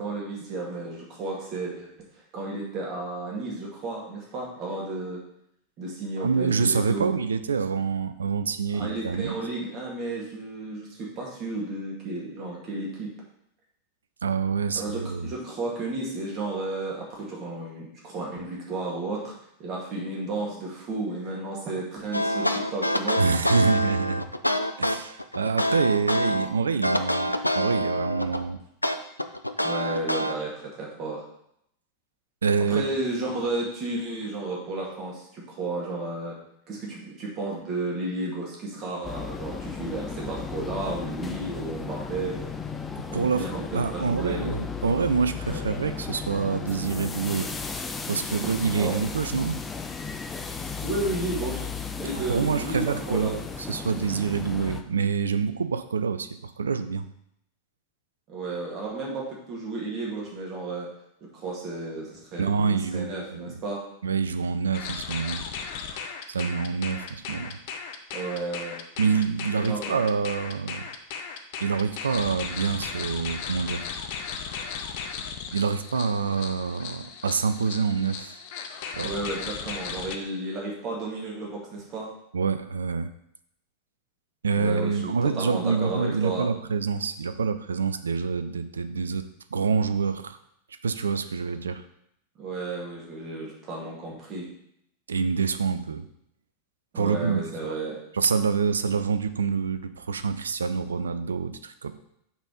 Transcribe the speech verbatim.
dans le vestiaire, mais je crois que c'est quand il était à Nice, je crois, n'est-ce pas? Avant de, de signer Ah, au mais je P S G et savais pas où tout. il était avant, avant de signer, Ah, il il était en était en Ligue. Ligue un, mais je ne suis pas sûr de quelle, genre, quelle équipe. Ah ouais, ça. Alors, je, je crois que Nice est genre, euh, après genre, une- je crois une victoire ou autre, il a fait une danse de fou et maintenant c'est trend sur TikTok, tu vois. Euh, Après, oui, en vrai, il a. En vrai, il est vraiment. Ouais, le gars est très très fort. Euh, Après, genre, euh, tu, genre, pour la France, tu crois, genre, euh, qu'est-ce que tu, tu penses de l'ailier gauche qui sera, genre, titulaire? C'est pas trop là, oui, ou Mbappé, pour ou la. bien on peut Ah, en vrai, jouer. en vrai, moi je préférerais que ce soit Désiré Doué. Parce que il est Ah, honteux, je crois. oui, oui, oui, bon, les Pour moi, deux, je lui, préfère que Barcola. ce soit Désiré Doué. Mais j'aime beaucoup Barcola aussi. Barcola joue bien. Ouais, alors même Mbappé peut jouer ailier gauche, mais genre, euh, je crois que c'est- ce serait, Non, il il serait joue. neuf, n'est-ce pas? Mais il joue en neuf en ce moment. Ça joue en neuf en ce moment. Ouais, Mais il il je n'arrive pas vois. à. Il n'arrive pas à bien se. Comment dire? Il n'arrive pas à, à s'imposer en neuf. Ouais, ouais, exactement. Genre, il, il arrive pas à dominer le box, n'est-ce pas? Ouais. euh, Ouais, ouais, je euh, suis En fait, totalement genre, il n'a d'accord pas, avec il a pas la toi. présence. Il n'a pas la présence des, jeux- des, des- des autres grands joueurs. Je sais pas si tu vois ce que je veux dire. Ouais, ouais, je- j'ai totalement compris. Et il me déçoit un peu. Pour le Ouais, ouais, c'est vrai. Genre, ça l'avait, ça l'a vendu comme le, le prochain Cristiano Ronaldo, des trucs comme.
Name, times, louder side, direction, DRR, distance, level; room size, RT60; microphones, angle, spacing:
voice 1, 0.0-1.9 2.3-5.2 5.8-7.1 8.7-13.1 14.7-19.3 19.6-23.2 29.6-31.2 32.7-36.4 36.7-42.4 43.0-44.5 45.5-45.6 48.8-48.9 50.8-51.7 52.0-53.3 58.3-60.9 61.3-63.8 68.1-68.8 69.6-70.0 79.0-82.1 84.6-86.5 92.4-94.5 96.9-98.0, right 2 dB, 35° right, -3 dB, 2.3 m, -33 dB
voice 2, 6.2-9.4 14.2-15.3 23.2-24.3 24.8-28.6 32.4-32.8 43.1-47.5 48.1-49.6 52.3-57.1 62.4-63.6 64.0-65.4 66.3-67.6 69.0-70.8 71.6-73.8 75.5-78.4 79.0-79.1 82.3-83.1 84.4-89.3 89.5-90.4 90.8-91.8 95.1-96.0 97.0-97.7 98.1-101.9, right 5 dB, 70° right, 11 dB, 0.5 m, -26 dB
sound 1, 22.1-26.5 26.8-28.4 28.8-30.3, left 1 dB, 85° left, 0.4 m, -26 dB
sound 2, 39.0-54.8, left 5 dB, 15° left, 0.6 m, -35 dB
sound 3, 64.7-80.2, left 6 dB, 50° left, 0.7 m, -36 dB
6.1 x 4.3 x 4.9 m, 0.74 s
figure-of-eight pair, 90°, 0 cm